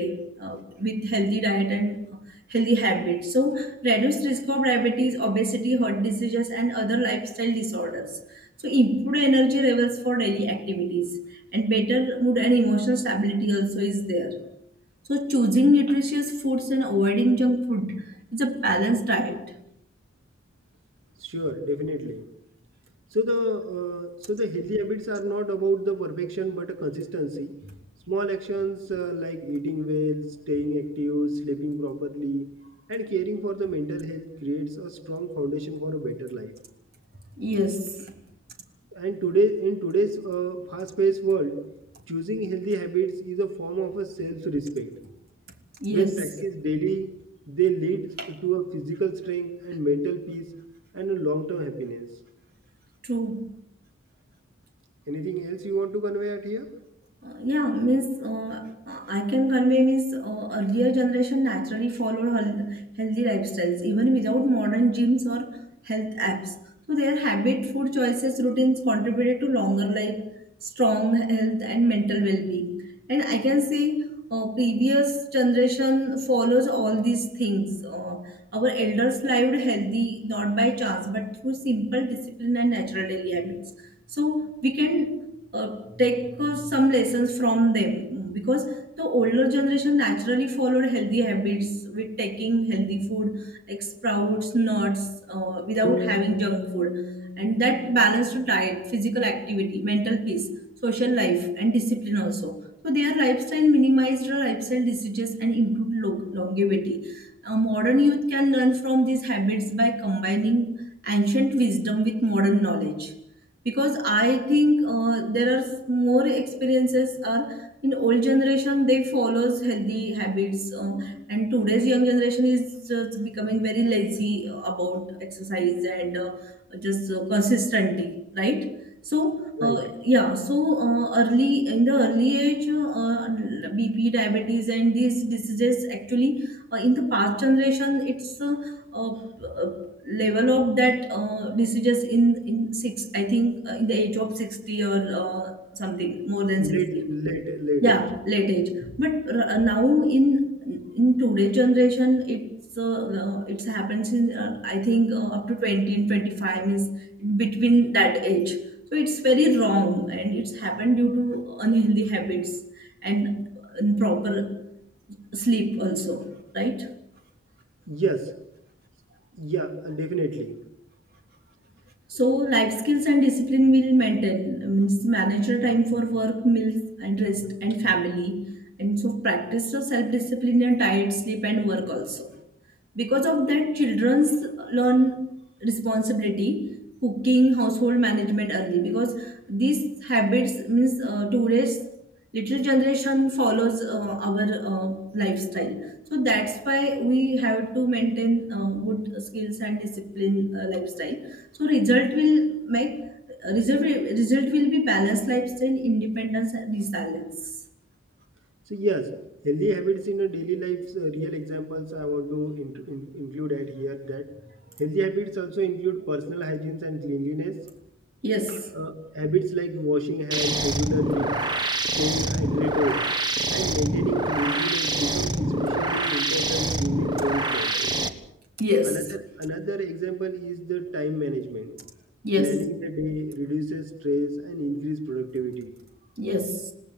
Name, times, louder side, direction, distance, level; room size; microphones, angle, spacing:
voice 1, 0.0-8.2 8.6-11.2 11.5-14.4 15.1-19.4 37.4-38.1 45.8-46.1 53.1-53.4 57.2-65.6 65.9-66.5 66.9-70.3 70.6-83.6 84.1-85.2 85.5-97.0 97.4-100.5 100.8-110.7 111.0-113.1 113.6-126.4 126.7-128.8 129.1-139.8 140.0-147.1 147.8-152.5 152.8-158.6 158.9-163.4 163.7-164.6 165.3-166.3 166.5-166.9 172.1-182.4 182.9-185.2 185.6-191.8 192.3-207.3 218.2-218.7 228.6-229.0 232.2-232.7 236.2-236.7, right 1 dB, 50° right, 3.2 m, -24 dB
voice 2, 21.2-22.2 23.1-27.6 28.1-32.5 32.9-36.5 38.9-41.6 42.1-44.9 45.9-47.1 47.5-50.5 50.9-52.1 55.1-56.7 129.6-129.8 146.5-148.0 167.9-168.3 169.4-170.6 208.7-209.2 209.4-214.3 214.8-217.6 218.7-221.4 222.0-223.1 223.5-228.0 228.8-229.0 229.4-231.8 232.4-235.8, right 2 dB, 85° right, 2.3 m, -28 dB
sound 1, 95.8-99.3, left 3 dB, 60° left, 2.1 m, -34 dB
sound 2, 220.3-228.1, right 2 dB, 20° right, 1.5 m, -26 dB
27.5 x 19.0 x 8.4 m
head